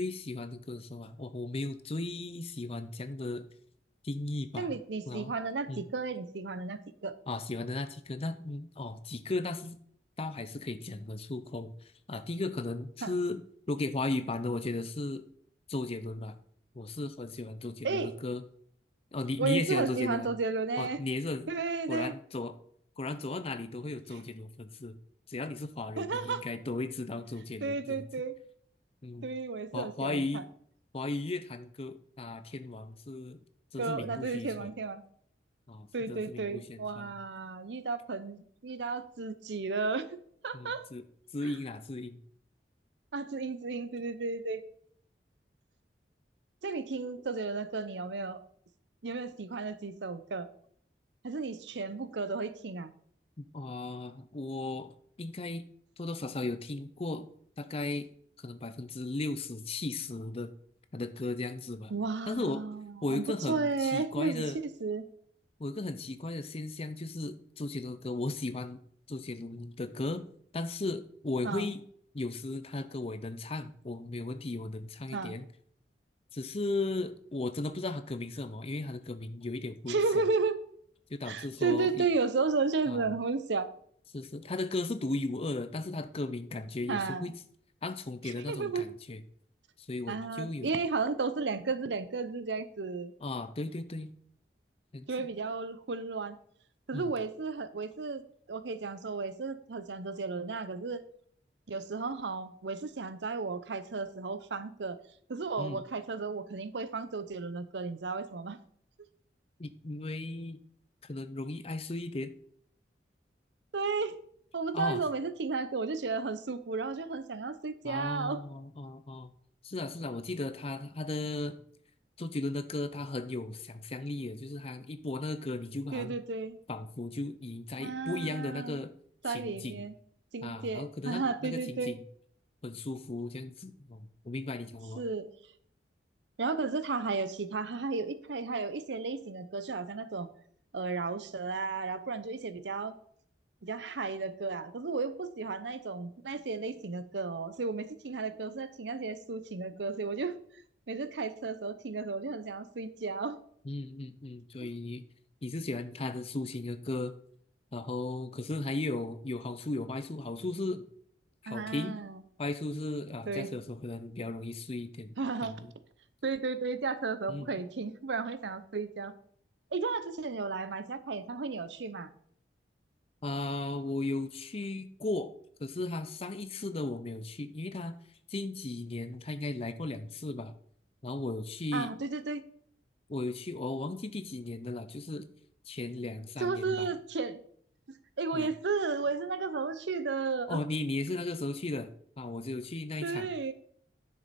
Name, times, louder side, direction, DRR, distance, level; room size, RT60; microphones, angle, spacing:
voice 1, 0.0-3.4 4.0-4.8 5.1-5.3 5.7-5.9 7.3-9.8 10.2-11.7 12.1-13.4 13.7-15.2 15.7-16.4 16.7-18.4 19.1-20.3 20.8-21.5 21.9-22.5 23.0-25.0 25.3-28.0 29.0-29.3 29.7-30.4 30.9-33.4 33.7-34.7 35.7-37.1 40.5-41.0 41.3-42.2 53.4-55.6 56.0-57.3 57.6-58.1 58.4-60.5 60.9-61.9 62.3-62.6 63.0-64.6 65.6-68.8 69.1-70.2 70.5-71.8 72.1-75.5 76.3-80.0 81.1-82.1 82.9-83.0 84.1-87.3 87.8-89.2 89.8-90.7 93.2-94.1 94.9-95.3 96.9-97.1 105.6-105.8 109.6-110.6 111.0-112.3 114.7-115.0 117.8-119.3 119.6-121.6 122.2-126.1 126.7-128.9 129.3-129.9 130.4-132.0 132.6-135.0 153.6-155.0 155.4-157.1 157.7-160.9 161.4-162.0 162.4-165.1 165.4-165.7 167.3-167.5 173.2-175.3 175.6-177.9 178.3-180.5 181.0-181.9 183.1-185.3 185.7-186.9 188.3-188.5 190.5-191.9 192.2-193.3, left 2 dB, 35° left, 12 dB, 0.6 m, -36 dB
voice 2, 4.6-7.1 13.0-13.1 17.8-18.1 19.4-21.0 21.5-22.1 26.0-26.4 27.6-28.3 29.2-30.4 33.8-35.0 35.9-40.1 40.4-40.8 43.1-44.6 46.6-48.4 49.0-50.5 51.2-52.9 61.9-64.4 64.8-65.1 71.4-71.7 75.1-75.4 79.9-80.6 81.3-83.7 86.9-87.3 88.2-88.8 90.1-93.1 95.1-96.4 96.9-98.2 98.5-101.0 101.7-105.0 105.3-108.6 113.7-114.2 114.5-118.4 125.9-126.6 127.8-128.8 129.2-129.9 130.3-131.9 135.0-135.3 136.4-140.3 140.7-143.0 143.6-150.4 150.9-153.4 161.5-162.2 163.3-163.5 165.2-165.7 166.2-169.1 169.7-172.1 181.7-182.4 186.4-187.4 188.2-190.6 193.0-193.5, right 4 dB, 80° right, 13 dB, 0.7 m, -33 dB
10.5 x 6.4 x 4.2 m, 0.62 s
head